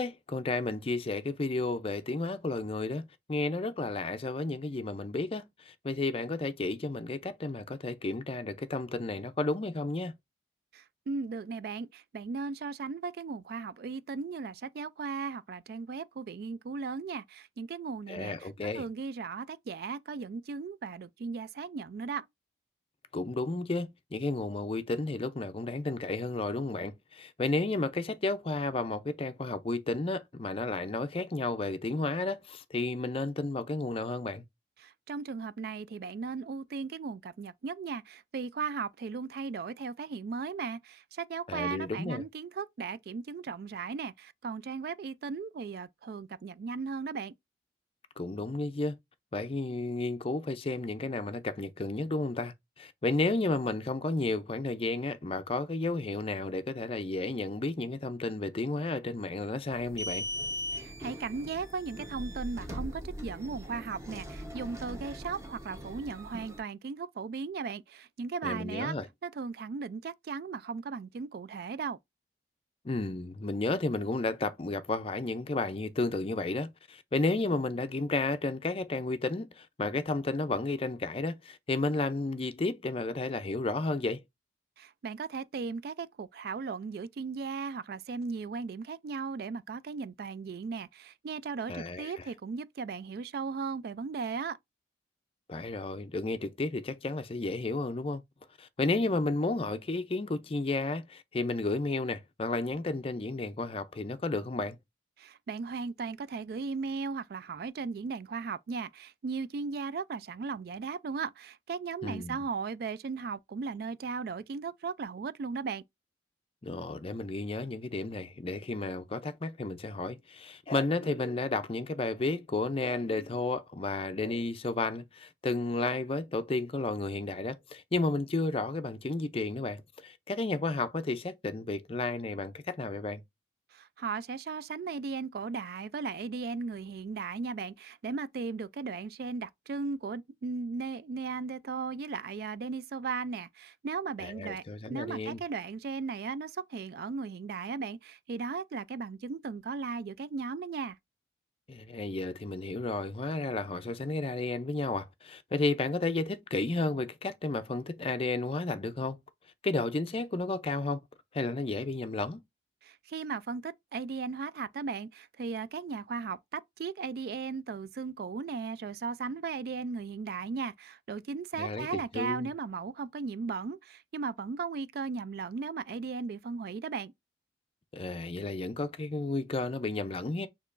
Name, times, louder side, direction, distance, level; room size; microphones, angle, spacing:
voice 1, 0.0-10.1 18.1-18.8 23.1-34.4 41.5-42.2 48.2-49.0 49.3-60.3 68.4-69.1 72.8-84.2 91.7-92.2 95.5-98.2 98.6-104.8 112.0-112.4 116.6-133.2 144.2-145.4 151.7-159.2 159.6-161.0 161.3-162.4 171.6-172.5 177.9-180.5, left 2 dB, 30° left, 0.4 m, -32 dB
voice 2, 10.7-18.5 18.8-22.3 34.8-47.3 60.7-69.0 69.2-72.0 84.8-94.6 105.2-115.8 133.7-151.0 162.8-177.1, right 5 dB, 55° right, 0.3 m, -37 dB
sound 1, 59.7-66.6, equal, 15° right, 0.9 m, -40 dB
6.6 x 2.9 x 2.5 m
head